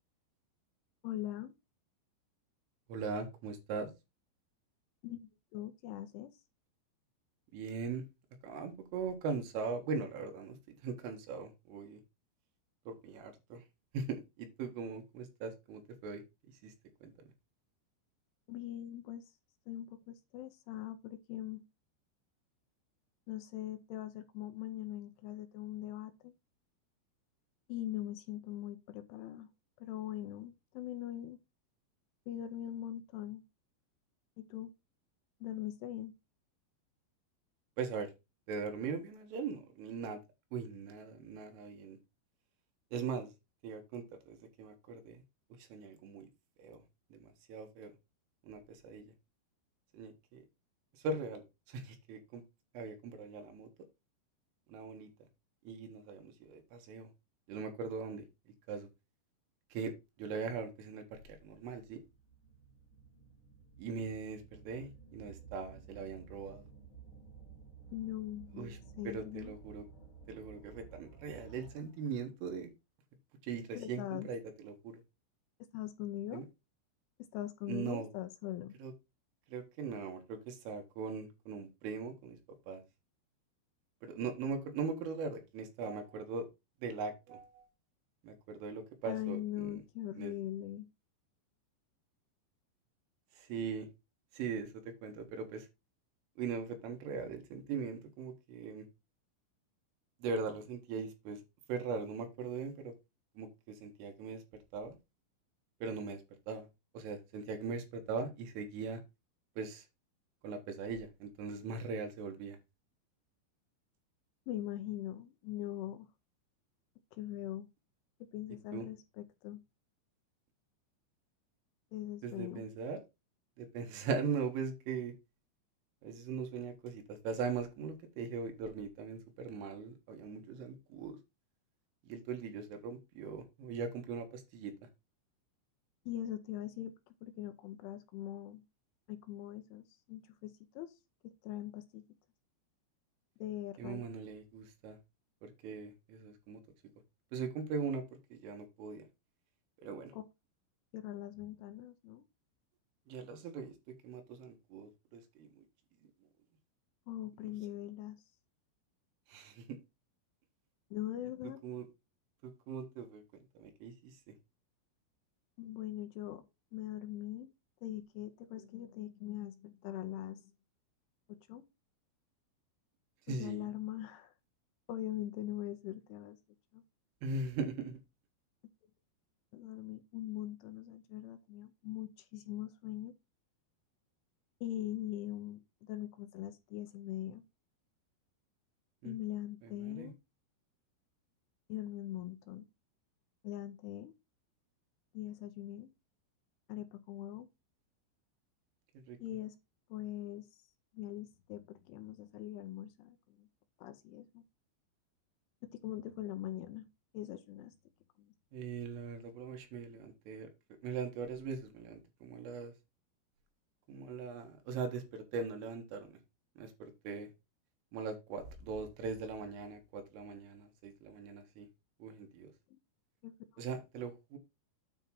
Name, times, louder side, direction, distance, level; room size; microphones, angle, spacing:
voice 1, 1.0-1.5 5.0-6.3 18.5-19.2 19.7-21.6 23.3-26.3 27.7-29.5 29.8-31.4 32.3-33.4 34.4-34.7 35.4-36.1 67.9-69.5 73.7-74.3 75.7-76.4 77.3-78.7 89.1-90.9 114.5-116.1 117.1-117.7 118.3-119.6 121.9-122.6 136.1-138.6 139.1-140.9 141.2-142.0 143.4-144.0 150.1-150.2 150.9-152.2 157.1-158.2 160.9-161.6 165.6-166.4 166.7-167.5 167.8-170.4 171.3-171.6 173.3-174.3 174.9-176.4 176.7-176.8 179.5-183.1 184.6-187.4 189.0-190.2 191.7-192.7 193.4-194.1 195.1-195.9 196.7-197.5 199.2-199.6 199.9-200.5 200.9-203.5 203.8-204.4 205.7-206.9 207.1-207.7 208.2-208.3 223.2-223.6, left 13 dB, 85° left, 3.0 m, -42 dB
voice 2, 2.9-3.9 7.5-8.0 8.4-12.0 12.9-13.6 13.9-16.2 16.6-16.7 17.0-17.1 37.8-38.1 38.5-40.2 40.5-42.0 42.9-43.3 43.6-45.2 45.6-46.3 46.6-46.8 47.1-47.9 48.4-49.1 49.9-50.4 51.0-52.4 52.7-53.7 54.7-55.1 55.7-57.1 57.5-58.3 58.7-58.9 59.7-62.0 63.8-66.7 68.6-68.8 69.1-69.8 70.3-72.7 73.4-75.0 76.3-76.5 77.7-78.1 78.8-78.9 79.5-82.4 82.7-82.8 84.0-86.5 86.8-87.7 88.2-89.7 90.2-90.3 93.4-93.9 94.3-95.7 96.4-98.9 100.2-101.4 101.7-102.9 103.4-104.4 104.7-105.0 105.8-106.2 106.5-106.7 106.9-109.0 109.6-109.9 110.4-112.6 118.7-118.9 122.2-123.0 123.6-125.1 126.0-131.2 132.0-134.7 143.8-145.0 145.4-146.6 147.3-148.0 148.3-149.0 149.8-150.1 153.1-155.6 157.4-157.5 159.3-159.8 161.4-161.9 162.4-163.2 163.6-164.2 173.3-173.7 177.2-178.0 189.0-189.2 189.6-190.1 199.0-199.2 208.5-210.5 210.8-212.7 213.9-216.1 216.6-217.3 217.9-221.7 222.0-222.5 223.6-224.4, right 5 dB, 80° right, 4.0 m, -40 dB
sound 1, 61.7-72.1, right 6 dB, 40° left, 1.8 m, -55 dB
9.2 x 3.6 x 5.7 m
omnidirectional pair, 5.9 m